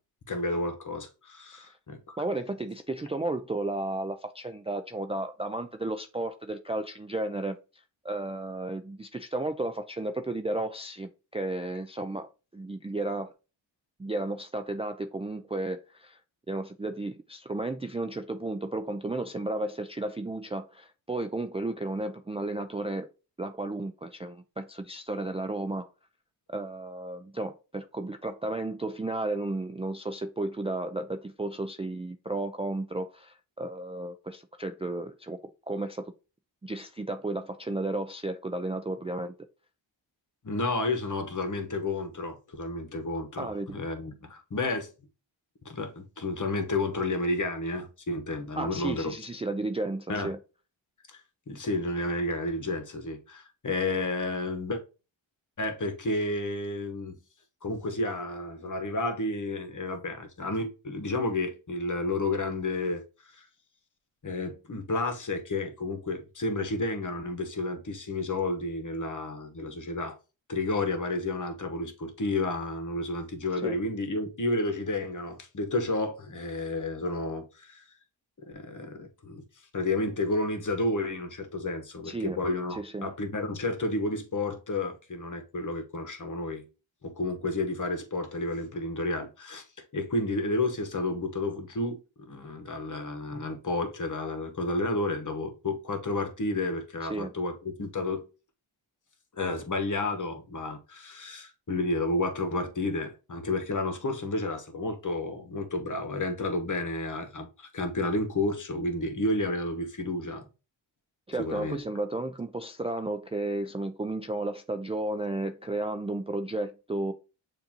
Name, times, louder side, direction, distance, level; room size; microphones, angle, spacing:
voice 1, 0.3-2.2 40.4-44.9 45.6-49.1 50.1-50.3 51.1-51.2 51.5-54.8 55.6-57.2 57.6-63.0 63.3-63.5 64.2-70.2 70.5-77.8 78.4-79.4 79.7-86.6 87.0-89.7 89.9-98.2 99.3-110.5 111.4-111.8, left 2 dB, 40° left, 1.2 m, -31 dB
voice 2, 2.2-7.6 8.0-13.3 14.0-16.2 16.5-23.1 23.4-25.9 26.5-35.4 35.7-36.1 36.6-39.3 43.4-43.8 48.6-50.4 73.6-73.8 82.0-82.4 82.7-83.1 97.1-97.3 111.3-117.1, right 2 dB, 15° right, 0.4 m, -33 dB
6.8 x 2.7 x 2.9 m
cardioid pair, 65°, 47 cm